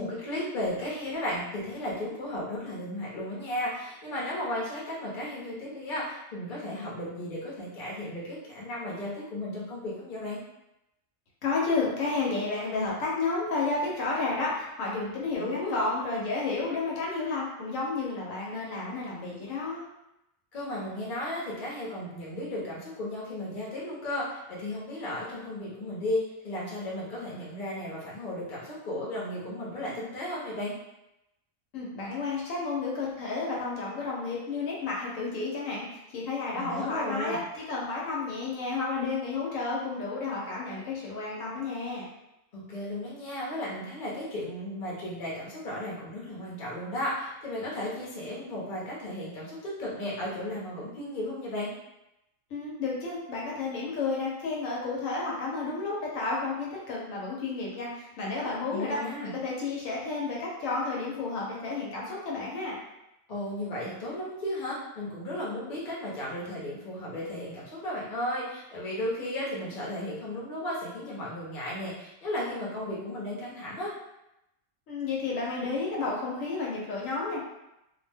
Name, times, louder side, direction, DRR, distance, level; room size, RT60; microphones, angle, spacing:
voice 1, 0.0-10.4 15.3-15.9 20.5-30.7 36.5-37.4 42.5-51.7 58.7-59.3 63.3-73.9, left 1 dB, 45° left, -6 dB, 0.9 m, -35 dB
voice 2, 11.4-19.8 31.7-42.0 52.5-62.7 74.9-77.4, left 3 dB, 80° left, -4 dB, 1.1 m, -31 dB
2.5 x 2.1 x 3.3 m, 0.89 s
omnidirectional pair, 1.3 m